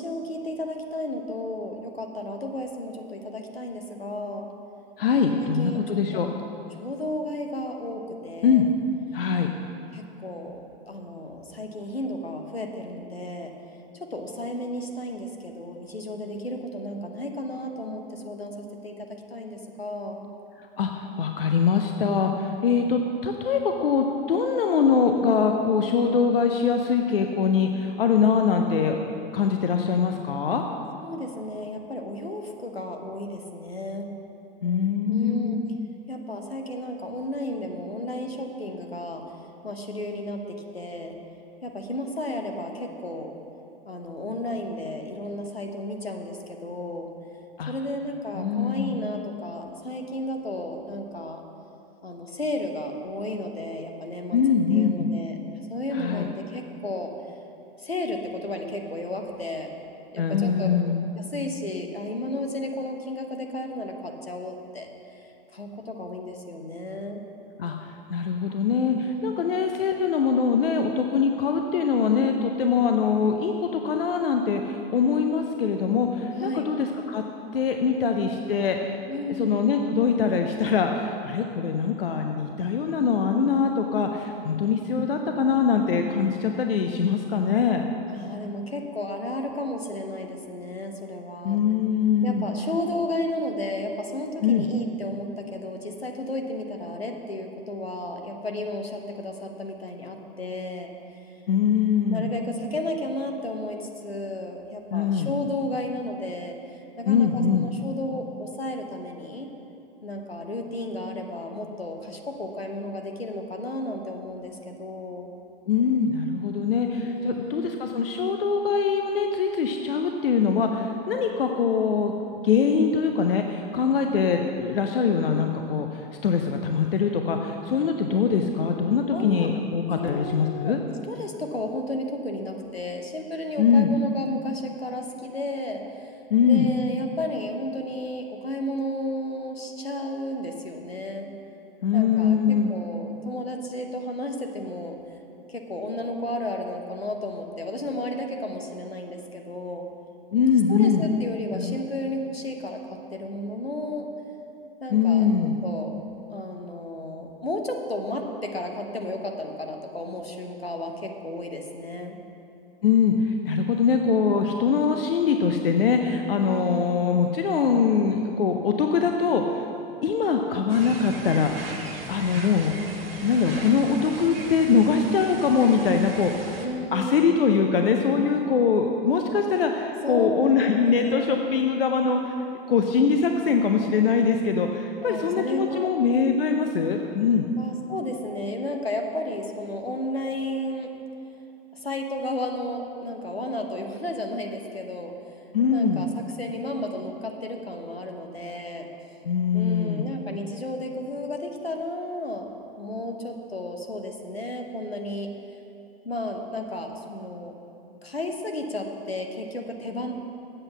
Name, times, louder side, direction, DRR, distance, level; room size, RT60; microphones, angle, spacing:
voice 1, 0.0-4.5 5.4-6.0 6.8-8.7 9.9-13.5 14.0-20.2 31.0-34.1 35.1-35.6 36.1-39.2 39.6-41.1 41.6-43.3 43.9-47.1 47.7-51.4 52.0-54.4 54.7-57.1 57.8-59.7 60.1-60.7 61.1-64.9 65.2-67.2 69.1-69.4 76.4-76.7 79.1-79.6 88.1-91.6 92.2-100.9 102.1-106.6 107.0-109.5 110.0-115.3 117.0-117.7 129.1-129.5 129.9-130.8 131.1-136.1 136.4-141.3 141.9-145.0 145.5-149.9 150.7-154.1 154.8-155.9 156.3-162.2 166.4-166.9 176.6-177.3 180.0-180.5 181.0-181.3 185.0-185.9 187.6-190.9 191.7-195.1 195.7-198.9 199.5-202.5 202.8-205.3 206.0-207.5 208.0-210.1, left 1 dB, 85° left, 3 dB, 1.0 m, -33 dB
voice 2, 5.0-6.3 8.4-8.6 9.1-9.5 20.8-29.0 29.3-30.6 34.6-35.5 47.6-47.7 48.4-49.0 54.3-55.1 55.9-56.3 60.2-61.0 67.6-67.8 68.1-77.2 77.5-79.0 79.4-87.9 91.4-92.5 94.4-94.7 101.5-102.3 104.9-105.3 107.1-107.7 115.7-122.1 122.4-130.8 133.6-133.9 136.3-136.7 141.8-142.7 150.3-151.1 151.5-151.8 154.9-155.5 162.8-169.7 170.0-171.7 172.1-172.7 173.2-176.6 176.9-182.3 182.7-187.5 195.5-196.0 199.2-200.1, left 6 dB, 70° left, 5 dB, 0.6 m, -23 dB
sound 1, 170.7-176.7, right 2 dB, 75° right, 1.5 m, -37 dB
8.0 x 7.7 x 6.0 m, 2.7 s
figure-of-eight pair, 95°, 30 cm